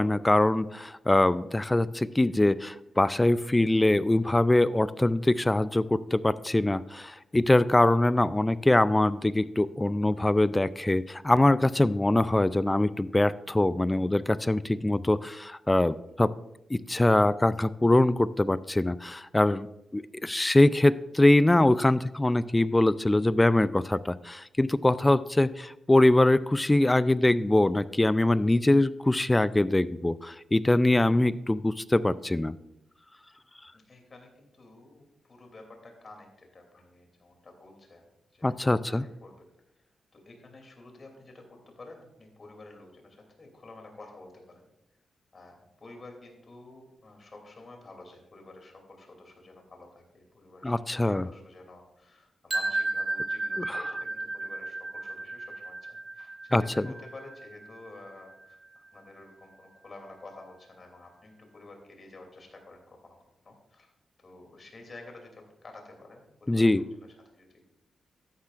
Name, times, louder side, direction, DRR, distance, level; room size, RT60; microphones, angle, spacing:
voice 1, 0.0-16.4 16.7-19.7 19.9-32.6 38.4-39.0 50.6-51.3 53.6-53.8 56.5-56.9 66.5-66.8, left 1 dB, 15° left, 16 dB, 0.4 m, -23 dB
voice 2, 33.7-38.1 38.3-39.4 40.1-44.6 45.3-63.2 63.4-67.1 67.3-67.7, left 2 dB, 45° left, 2 dB, 2.8 m, -50 dB
sound 1, 52.5-58.4, right 2 dB, 30° right, 2.6 m, -34 dB
13.0 x 9.6 x 2.5 m, 0.86 s
cardioid pair, 70°, 0 cm